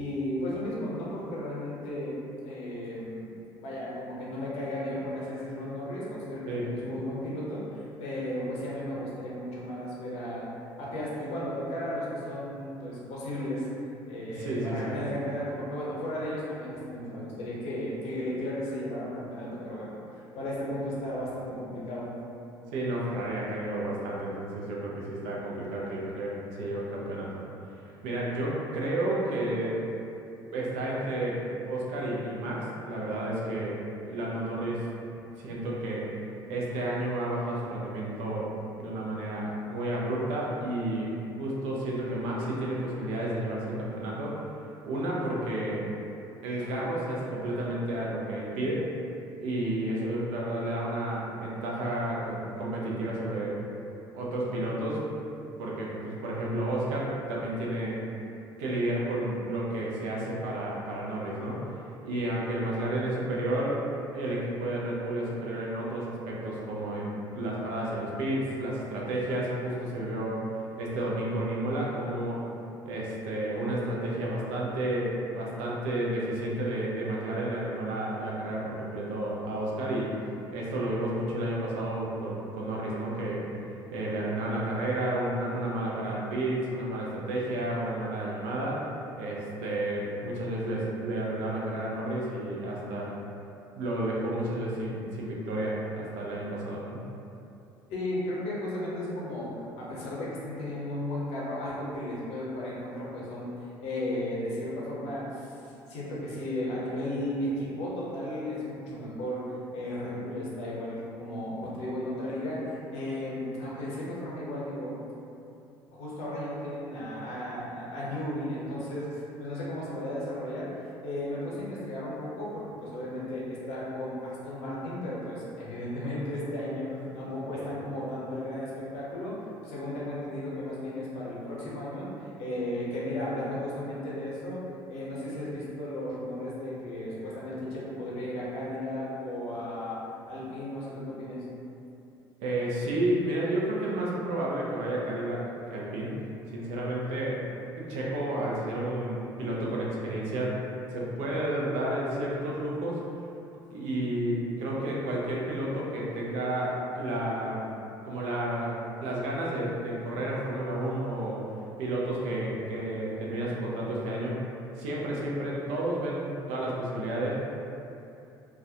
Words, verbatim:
Y pues lo mismo, no porque realmente, eh, vaya, como que no me caiga bien, por así decirlo, Norris, considero que Sí. es muy buen piloto, pero pues sí, a mí me gustaría mucho más ver a, a Piastri. Bueno, de cara a los que son pues posibles eh, Sí, sí, para sí. el candidato, porque bueno, fuera de ellos también este, me gustaría que, que Leclerc se llevara un campeonato, pero bueno, para este punto está bastante complicado. Sí, no, Ferrari ha caído bastante, entonces yo creo que sí está complicado que Leclerc se lleve el campeonato. Mira, yo creo que está entre Oscar y, y Max. La verdad es que Lando Norris siento que este año ha bajado su rendimiento de una manera muy abrupta y justo siento que Max sí tiene posibilidades de llevarse el campeonato. Una, porque el carro se hace completamente a lo que él pide y eso la verdad le da una ventaja com- competitiva sobre otros pilotos, porque, pues, por ejemplo, Oscar también tiene que lidiar con lo que se hace para, para Norris, ¿no? Y aunque el McLaren es superior, el equipo de Red Bull es superior en otros aspectos, como en las paradas en los pits, las estrategias. Justo se vio este domingo en Imola como este, una estrategia bastante, bastante deficiente de, de McLaren le arruinó la, la carrera por completo a Oscar, y esto lo vimos mucho el año pasado con, con Norris, ¿no? Que eh, le arruinaron la carrera, una, una mala parada en pits, una mala estrategia, una mala llamada. Este, muchas veces le arruinaron la carrera a Norris y hasta lo dejó muchas veces sin, sin victoria hasta el año pasado, ¿no? Y creo que justamente es como, a pesar de que estén teniendo un buen carro, algo que les puede jugar en contra, pues son, eh, de cierta forma, siento que sí, a nivel equipo total es mucho mejor. eh, Red Bull está igual, como, como te digo, en otra liga. Eh, aunque de cierta forma, igual digo, justo ahora ya no tienen a, a, a Newey, entonces pues no sé cómo se vaya a desarrollar. Eh, me puse a investigar un poco porque pues obviamente está con Aston Martin, pero pues evidentemente este año tampoco están como dando el gran espectáculo. Según tengo entendido que más bien es para el próximo año. Eh, que mira, hablando justamente de eso, eh, no sé si has visto los rumores de que supuestamente Checo podría ir a Cadillac o a Alpine, no sé tú qué opinas. Eh, sí, mira, yo creo que es más probable que vaya a Cadillac que Alpine. Sinceramente, Checo, al ser un piloto con experiencia, se puede dar ciertos lujos, y creo que cualquier piloto que tenga la, como la, las ganas de, de correr en Fórmula uno, o pilotos que, que terminan su contrato este año, siempre, siempre, todos ven todas las posibilidades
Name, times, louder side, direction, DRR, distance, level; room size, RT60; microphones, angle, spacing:
voice 1, 0.0-2.2 2.4-3.3 3.6-10.4 10.8-13.7 14.1-22.1 97.9-109.4 109.7-114.9 115.9-120.7 121.0-134.6 134.9-140.0 140.3-141.5, left 1 dB, 65° left, -6 dB, 0.7 m, -35 dB
voice 2, 14.4-15.0 22.7-27.4 27.7-29.9 30.5-33.8 34.0-34.9 35.3-36.2 36.5-44.5 44.9-45.9 46.4-48.9 49.4-53.6 54.1-58.0 58.6-61.6 62.0-63.8 64.1-70.4 70.8-72.4 72.8-80.2 80.5-83.4 83.9-88.9 89.2-93.2 93.8-97.0 127.5-127.7 142.4-145.4 145.7-146.1 146.5-147.4 147.8-150.6 150.9-153.0 153.7-157.7 158.0-161.5 161.8-164.4 164.7-167.3, right 1 dB, 70° right, -4 dB, 0.5 m, -31 dB
2.3 x 2.1 x 2.7 m, 2.7 s
hypercardioid pair, 65°, 12 cm